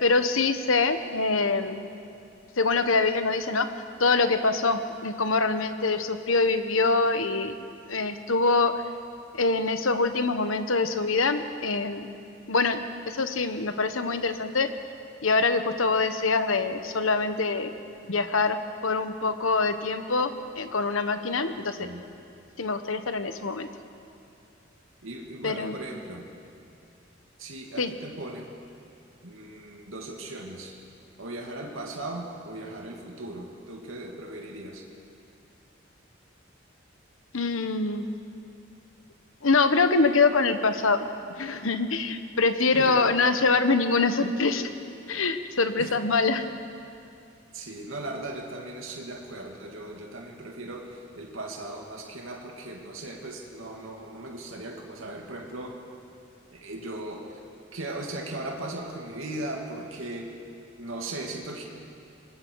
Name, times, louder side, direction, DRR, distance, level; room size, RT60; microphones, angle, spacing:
voice 1, 0.0-1.9 2.6-3.7 4.0-7.6 7.9-8.7 9.3-12.1 12.5-12.8 13.1-14.7 15.2-17.7 18.1-20.3 20.6-21.8 22.6-23.7 25.4-25.7 27.8-27.9 37.3-38.0 39.4-41.0 41.4-44.7 45.1-46.4, left 3 dB, 85° left, 9 dB, 1.1 m, -24 dB
voice 2, 25.0-26.3 27.4-28.5 29.2-30.7 31.2-34.8 42.7-43.0 45.8-45.9 47.5-55.8 56.5-57.4 57.7-60.3 60.8-61.6, right 2 dB, 90° right, 0 dB, 2.4 m, -38 dB
26.0 x 21.0 x 4.7 m, 2.5 s
head